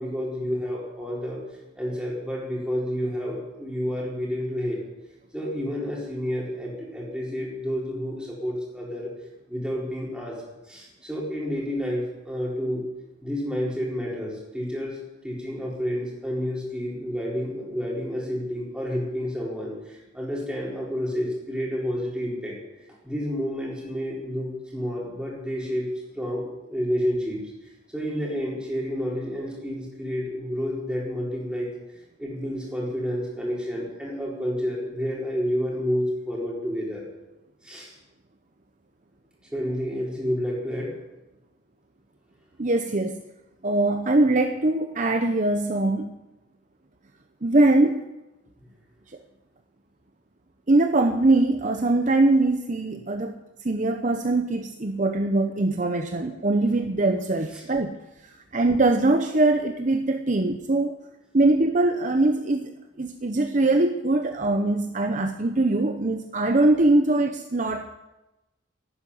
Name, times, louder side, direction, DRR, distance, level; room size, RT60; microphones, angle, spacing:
voice 1, 0.0-1.4 1.8-4.8 5.3-9.1 9.5-10.4 10.7-12.8 13.2-22.6 23.0-27.5 27.9-31.7 32.2-37.1 37.6-37.9 39.5-40.9 57.5-57.6, equal, 5° right, -4 dB, 4.3 m, -30 dB
voice 2, 42.6-43.2 43.6-46.1 47.4-48.0 50.7-53.3 53.6-58.0 58.5-61.0 61.3-62.7 63.0-67.9, right 2 dB, 40° right, 6 dB, 0.8 m, -22 dB
12.0 x 9.6 x 9.9 m, 0.99 s
head